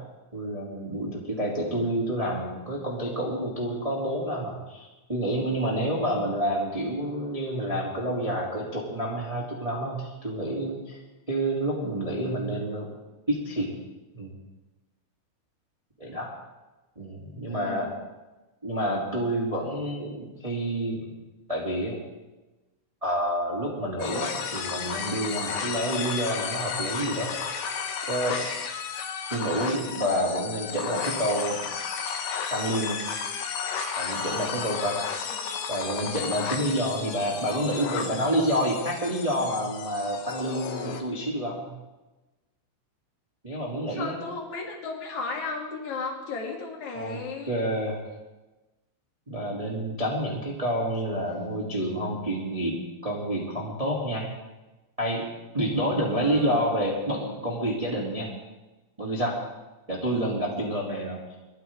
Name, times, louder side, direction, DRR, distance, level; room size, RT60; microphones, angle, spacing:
voice 1, 0.3-11.0 11.3-12.9 13.3-13.7 14.1-14.3 16.0-16.3 16.9-17.9 18.6-21.0 21.5-22.0 23.0-27.3 28.1-28.4 29.3-31.6 32.5-33.0 33.9-34.9 35.7-41.7 43.4-44.1 46.9-47.2 47.5-48.0 49.3-54.3 55.0-55.2 55.5-58.3 59.0-59.3 59.9-61.3, right 1 dB, 15° right, -3 dB, 1.4 m, -28 dB
voice 2, 17.4-17.9 35.3-35.6 43.9-47.5 56.1-56.7, left 4 dB, 40° left, 0 dB, 3.3 m, -35 dB
sound 1, 24.0-41.0, left 6 dB, 70° left, 2.7 m, -33 dB
23.0 x 15.0 x 3.8 m, 1.1 s
omnidirectional pair, 6.0 m